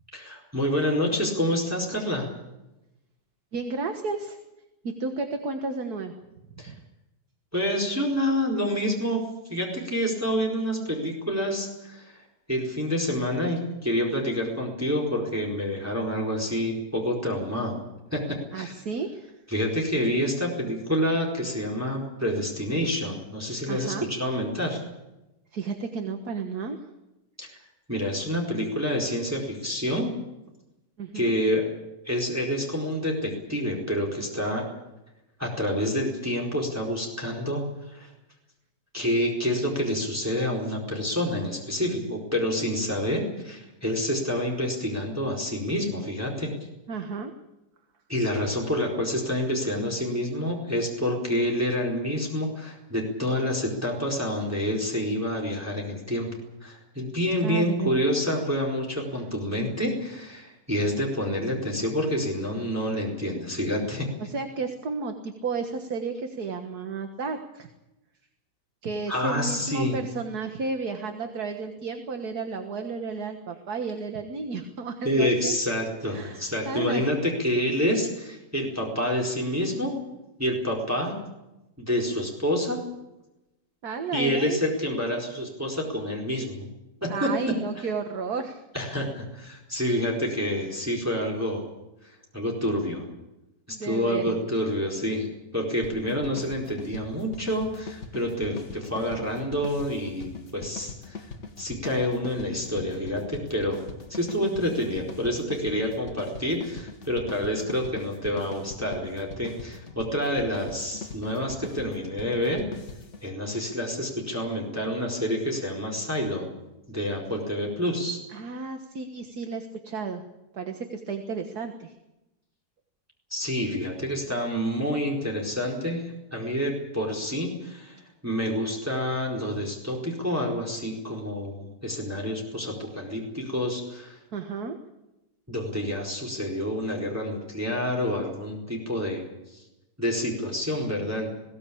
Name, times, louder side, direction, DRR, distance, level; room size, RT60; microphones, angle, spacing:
voice 1, 0.1-2.3 6.6-6.7 7.5-9.2 9.5-12.2 12.5-17.8 18.1-18.7 19.5-24.8 27.4-27.5 27.9-30.1 31.1-31.7 32.0-34.7 35.4-38.1 38.9-46.5 48.1-56.3 56.6-64.1 69.1-70.0 75.0-79.9 80.4-81.1 81.8-82.8 84.1-86.7 87.0-87.3 87.8-87.9 88.7-91.7 92.0-93.0 93.7-101.3 101.6-103.8 104.1-112.6 113.2-116.5 116.9-118.2 123.3-134.2 135.5-139.3 139.5-139.6 140.0-141.3, equal, 10° right, -1 dB, 4.4 m, -28 dB
voice 2, 3.5-4.4 4.8-6.2 6.7-6.8 18.5-19.3 23.7-24.1 25.5-26.8 31.0-31.3 46.9-47.3 57.4-57.9 64.3-67.7 68.8-75.6 76.1-77.1 83.8-84.6 87.0-88.6 93.7-94.4 104.6-105.0 118.3-120.2 120.5-121.9 134.3-134.8, right 4 dB, 65° right, 5 dB, 2.0 m, -32 dB
sound 1, 95.8-113.3, left 4 dB, 45° left, 1.9 m, -41 dB
21.0 x 17.5 x 8.6 m, 0.94 s
omnidirectional pair, 1.8 m